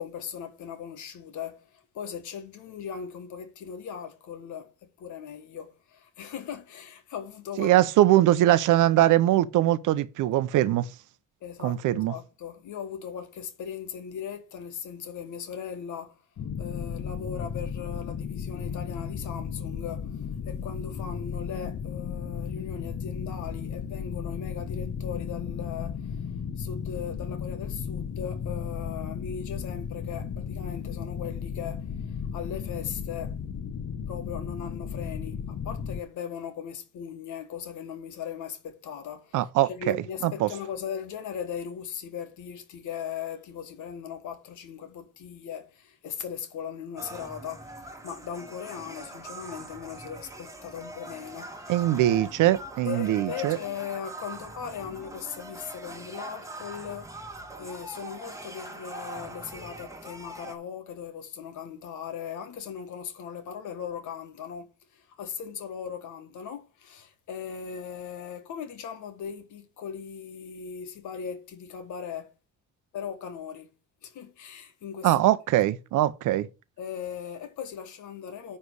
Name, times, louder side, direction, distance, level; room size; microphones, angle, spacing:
voice 1, 0.0-7.7 11.4-16.2 16.6-26.2 26.6-33.4 34.1-51.8 52.8-72.3 72.9-73.7 74.0-75.2 76.8-78.6, left 7 dB, 75° left, 1.4 m, -38 dB
voice 2, 7.6-10.9 11.6-12.1 39.3-40.0 40.2-40.5 51.7-53.6 75.0-76.5, right 14 dB, 85° right, 0.7 m, -22 dB
sound 1, 16.4-36.0, left 7 dB, 55° left, 0.9 m, -35 dB
sound 2, 47.0-60.6, right 2 dB, 10° right, 1.3 m, -42 dB
9.7 x 3.3 x 6.3 m
cardioid pair, 90°, 30 cm